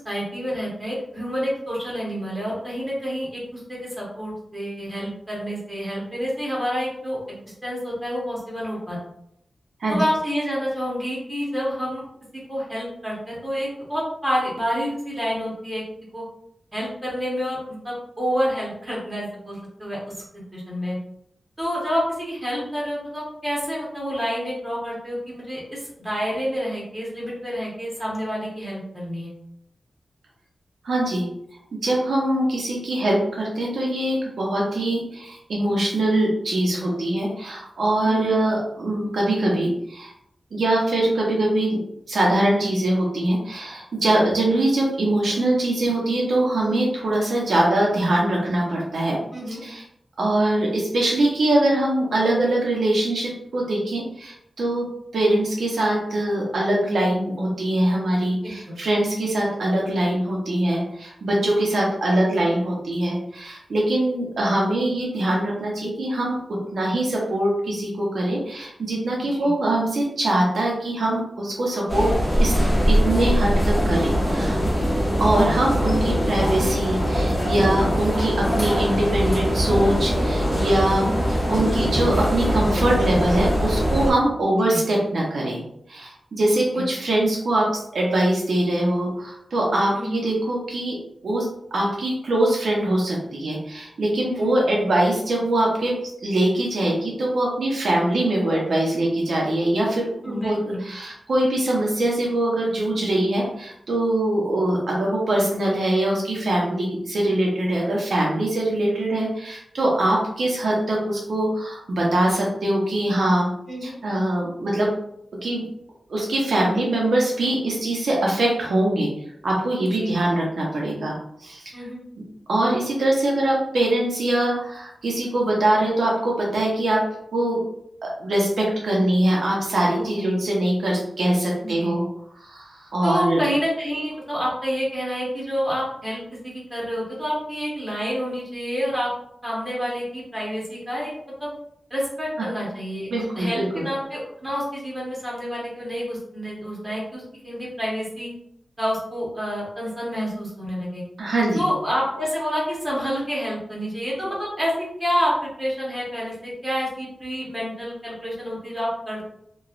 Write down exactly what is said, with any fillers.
Society में रहते हैं, ह्यूमन एक सोशल एनिमल है और कहीं न कहीं एक-दूसरे के सपोर्ट से, हेल्प करने से, हेल्प लेने से हमारा एक जो एक्जिस्टेंस होता है वो पॉसिबल हो पाता है। हाँ तो मैं जी। आपसे ये जानना चाहूँगी कि जब हम किसी को हेल्प करते हैं तो एक बहुत बारी बारीक-सी लाइन होती है किसी को हेल्प करने में और मतलब ओवर हेल्प करना ऐसे बोल सकते हो वे उस सिचुएशन में। तो जब आप किसी की हेल्प कर रहे होते हो तो आप कैसे मतलब वो लाइन एक ड्रॉ करते हो कि मुझे इस दायरे में रह के, इस लिमिट में रह के सामने वाले की हेल्प करनी है? हाँ जी, जब हम किसी की हेल्प करते हैं तो ये एक बहुत ही इमोशनल चीज़ होती है और उम, कभी-कभी या फिर कभी-कभी साधारण चीज़ें होती हैं। ज जनरली जब इमोशनल चीज़ें होती हैं तो हमें थोड़ा-सा ज़्यादा ध्यान रखना पड़ता है हुँ, हुँ। और स्पेशली कि अगर हम अलग-अलग रिलेशनशिप को देखें तो पेरेंट्स के साथ अलग लाइन होती है हमारी, बिल्कुल। फ्रेंड्स के साथ अलग लाइन होती है, बच्चों के साथ अलग लाइन होती है। लेकिन हमें ये ध्यान रखना चाहिए कि हम उतना ही सपोर्ट किसी को करें, जितना कि जी। वो हमसे चाहता है कि हम उसको सपोर्ट इस इतने हद तक करें। और हम उनकी प्राइवेसी या उनकी अपनी इंडिपेंडेंट सोच या उनकी जो अपनी कंफर्ट लेवल है, उसको हम ओवरस्टेप ना करें। जैसे ओके। कुछ फ्रेंड्स को आप एडवाइस दे रहे हो, तो आप हुँ, ये देखो कि वो आपकी क्लोज़ फ्रेंड हो सकती है, लेकिन वो एडवाइस जब वो आपके लेके जाएगी, तो वो अपनी फैमिली में वो एडवाइस लेके जा रही है या फिर हुँ, वो बिल्कुल। कोई भी समस्या से वो अगर जूझ रही है, तो अ, अगर वो पर्सनल है या उसकी फैमिली से रिलेटेड है, अगर फैमिली से रिलेटेड है, तो आप किस हद तक उसको बता सकते हो कि हाँ हुँ, हुँ। अ, मतलब कि उसके फैमिली मेंबर्स भी इस चीज़ से अफ़ेक्ट होंगे, आपको ये भी जी। ध्यान रखना पड़ेगा। हुँ, हुँ। और इसी तरह से अगर आप पेरेंट्स या किसी को बता रहे हो तो आपको पता है कि आपको अ, रिस्पेक्ट करनी है, आप सारी चीज़ ओके। उनसे नहीं कर कह सकते जी। हो तो और कहीं न कहीं मतलब आपका ये कहना है कि जो आप हेल्प किसी की कर रहे होते हो, तो आपकी एक लाइन होनी चाहिए और आप सामने वाले की प्राइवेसी का एक मतलब रिस्पेक्ट हाँ, करना चाहिए। उस बिल्कुल, हेल्प के बिल्कुल। नाम पे उतना उसके जीवन में सामने वाले को नहीं घुसने घुसना है कि उसकी कहीं भी प्राइवेसी का उसको अ, कंसर्न महसूस होने लगे। हाँ तो जी। आपने जैसे बोला कि सँभल के हेल्प करनी चाहिए, तो मतलब ऐसी क्या प्रिपरेशन है पहले से? क्या ऐसी प्री मेंटल कैलकुलेशन होती है जो आप कर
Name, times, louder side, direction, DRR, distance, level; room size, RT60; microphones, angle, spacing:
voice 1, 0.0-9.0 9.9-12.0 12.5-15.8 16.1-16.2 16.7-20.0 20.3-21.0 21.6-29.3 38.0-38.3 49.3-49.6 58.4-58.8 69.2-69.5 74.3-74.7 80.9-81.2 84.6-84.8 86.7-86.8 89.9-90.2 94.3-94.5 100.2-100.8 113.7-113.9 119.8-120.2 121.7-122.0 129.9-130.4 131.6-131.9 133.0-139.1 139.4-141.1 141.4-141.5 141.9-143.1 143.3-148.3 148.8-151.0 151.6-154.7 155.0-159.3, equal, 10° right, -6 dB, 1.0 m, -28 dB
voice 2, 30.8-31.3 31.7-40.1 40.5-41.8 42.1-49.2 49.5-49.8 50.2-54.9 55.1-66.4 66.7-72.1 72.4-72.6 72.9-74.6 75.2-85.6 85.9-91.0 91.2-95.9 96.2-113.5 113.8-114.9 115.4-115.7 116.1-119.1 119.4-121.7 122.5-127.0 127.3-127.6 128.0-132.0 132.5-133.4 142.4-142.5 143.1-143.8 151.2-151.6, right 1 dB, 75° right, -3 dB, 0.7 m, -23 dB
sound 1, 71.9-84.1, equal, 25° left, 1.3 m, -22 dB
3.0 x 2.3 x 2.4 m, 0.74 s
wide cardioid pair, 155°, 0 cm